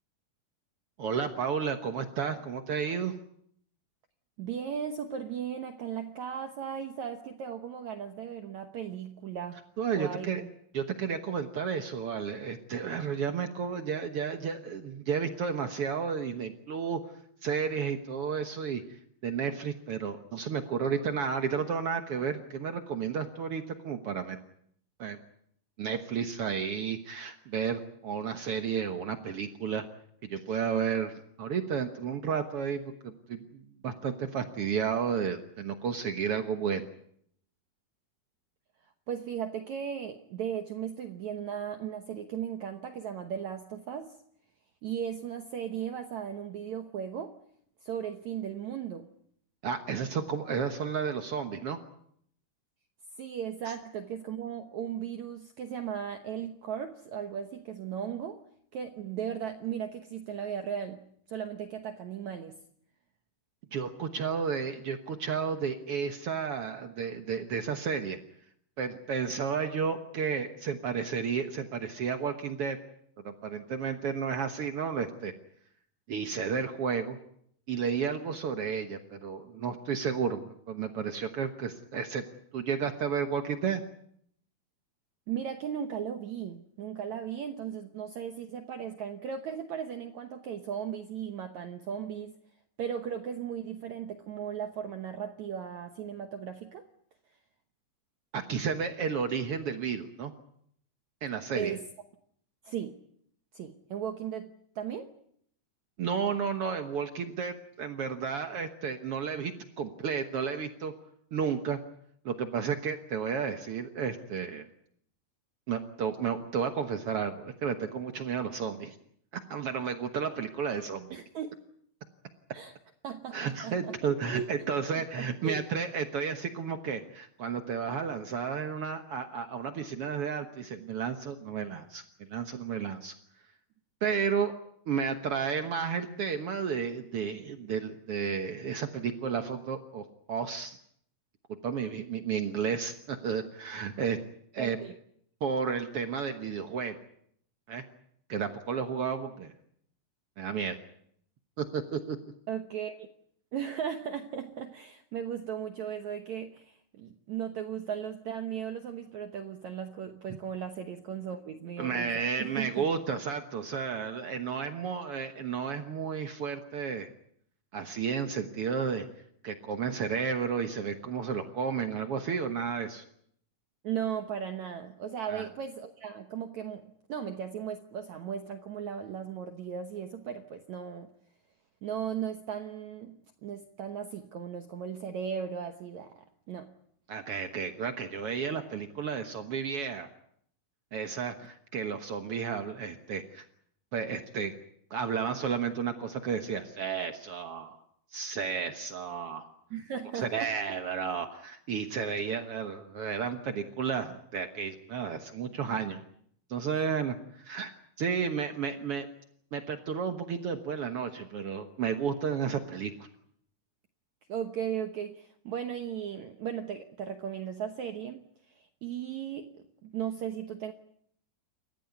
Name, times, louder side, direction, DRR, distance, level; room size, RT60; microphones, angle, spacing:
voice 1, 1.0-3.1 9.8-10.4 10.7-17.0 17.4-24.4 25.0-25.2 25.8-29.8 30.3-36.9 49.6-51.8 63.7-68.2 68.8-72.8 73.2-75.3 76.1-77.2 77.7-82.2 82.5-83.8 98.3-100.3 101.2-101.8 106.0-110.9 111.3-111.8 112.2-114.7 115.7-119.0 119.5-121.2 123.3-133.1 134.0-134.6 134.9-140.0 140.3-140.8 141.6-144.2 144.5-144.8 145.4-147.0 147.7-147.8 148.3-149.5 150.4-150.8 151.6-152.2 161.8-167.1 167.7-169.0 169.4-173.0 175.3-175.5 187.1-190.1 190.9-193.5 193.9-194.5 194.9-197.8 198.1-199.5 200.1-206.0 206.5-209.1 209.5-213.1, right 6 dB, 90° right, 7 dB, 1.2 m, -32 dB
voice 2, 4.4-9.6 9.9-10.5 39.1-44.2 44.8-47.4 47.8-49.1 53.2-58.4 58.7-62.6 85.3-92.3 92.8-96.9 101.6-101.8 102.6-103.0 103.5-104.5 104.8-105.1 121.1-121.5 122.5-122.7 123.0-124.0 124.3-125.6 144.6-145.0 152.5-153.1 153.5-162.9 173.8-181.1 181.8-186.7 199.7-200.7 206.7-206.9 214.3-220.7, right 8 dB, 65° right, 7 dB, 1.9 m, -37 dB
29.0 x 15.0 x 9.3 m, 0.69 s
omnidirectional pair, 4.5 m